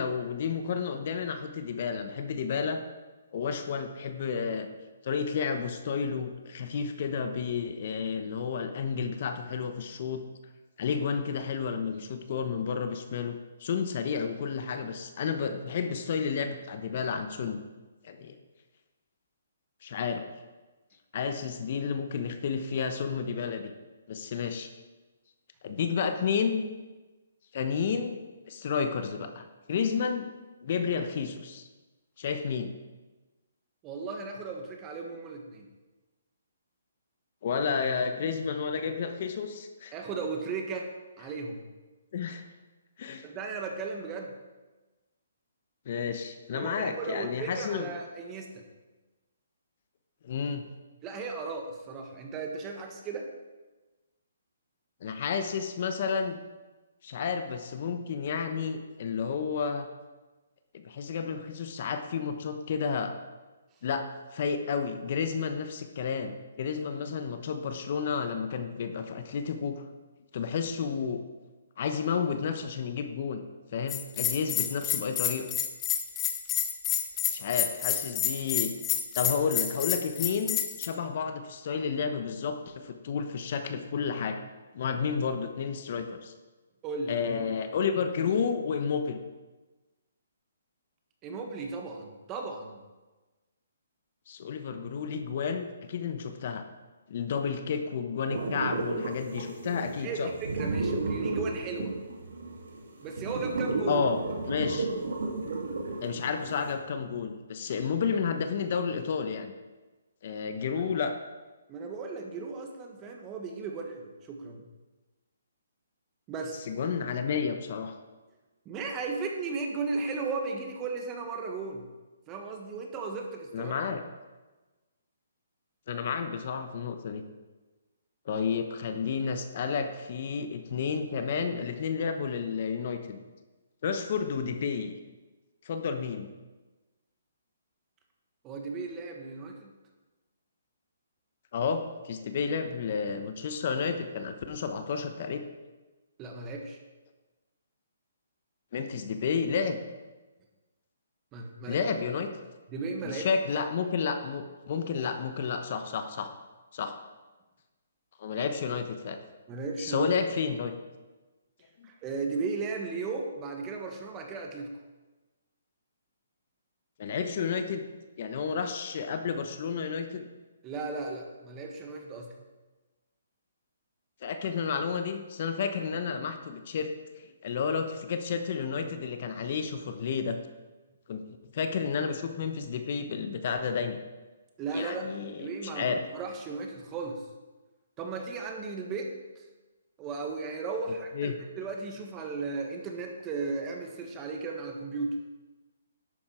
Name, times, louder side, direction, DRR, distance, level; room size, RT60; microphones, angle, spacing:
voice 1, 0.0-2.8 3.3-4.7 5.0-10.2 10.8-17.6 18.0-18.4 19.8-20.2 21.1-23.7 24.1-24.7 25.6-26.7 27.5-28.2 28.5-30.3 30.6-31.7 32.2-32.7 37.4-39.9 42.1-42.4 43.0-43.3 45.9-47.9 50.2-50.6 55.0-56.4 57.0-59.9 60.7-63.1 63.8-64.0 64.3-69.8 70.3-71.2 71.8-73.4 73.7-75.5 77.3-78.7 79.1-84.4 84.7-86.3 87.1-89.2 94.3-96.6 97.1-100.3 103.9-104.2 104.5-104.9 106.0-109.5 110.2-111.1 116.7-118.0 123.5-124.0 125.9-127.2 128.3-133.2 133.8-134.9 135.6-136.3 141.5-145.4 148.7-149.8 151.7-152.3 153.0-156.3 156.7-157.0 158.2-159.2 159.8-160.7 161.8-161.9 167.0-167.8 168.2-170.3 174.2-176.9 177.4-180.4 181.1-181.2 181.5-184.0 184.7-186.0 191.1-191.4, left 6 dB, 50° left, 7 dB, 1.0 m, -31 dB
voice 2, 33.8-35.7 39.9-40.9 41.2-41.6 43.2-44.3 46.5-48.6 51.0-53.3 86.8-87.1 91.2-92.8 100.0-102.0 103.0-104.0 110.8-110.9 111.7-114.7 116.3-116.6 118.6-121.9 122.3-123.7 138.4-139.7 146.2-146.8 151.3-151.8 152.7-153.3 159.5-160.1 160.4-160.5 161.8-164.7 170.6-172.3 184.6-185.1 185.4-187.2 188.0-189.1 190.0-195.2, right 4 dB, 20° right, 3 dB, 1.4 m, -35 dB
Bell, 73.9-80.9, left 10 dB, 20° left, 0.8 m, -29 dB
sound 1, 98.3-106.7, right 3 dB, 70° right, 2.0 m, -33 dB
11.0 x 8.6 x 4.4 m, 1.2 s
hypercardioid pair, 150°, 0 cm